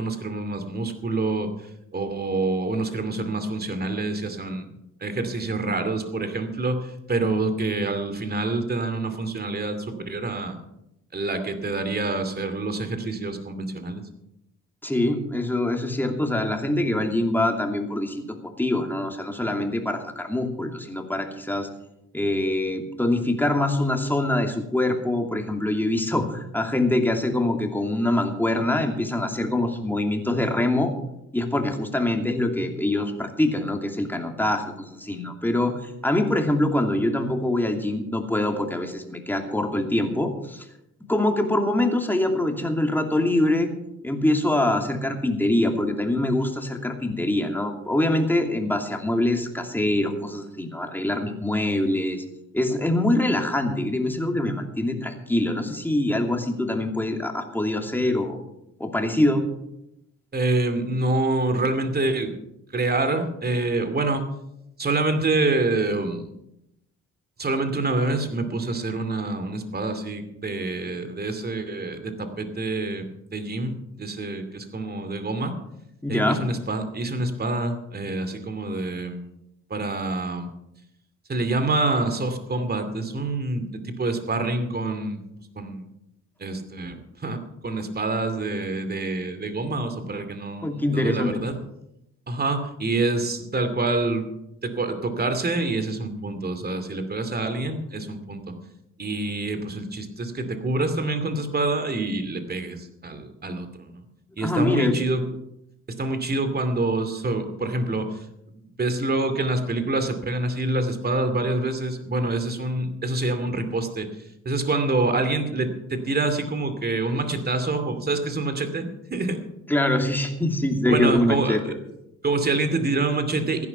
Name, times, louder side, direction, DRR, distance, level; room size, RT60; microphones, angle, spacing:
voice 1, 0.0-1.5 1.9-4.6 5.0-10.6 11.1-14.0 60.3-62.3 62.7-64.3 64.8-66.2 67.4-75.5 76.1-79.3 79.7-80.5 81.3-85.2 85.6-85.9 86.4-91.6 92.3-94.3 94.6-98.4 99.0-104.0 104.4-105.2 106.0-114.1 114.4-119.4 120.9-121.7 122.2-123.7, right 2 dB, 30° right, 8 dB, 2.5 m, -26 dB
voice 2, 14.8-21.7 22.1-30.9 31.3-40.7 41.1-43.7 44.0-52.2 52.5-58.4 58.8-59.4 76.0-76.4 90.6-91.4 104.4-104.9 119.7-121.6, left 1 dB, 5° left, 3 dB, 2.7 m, -24 dB
15.5 x 11.0 x 5.9 m, 0.83 s
cardioid pair, 90°, 30 cm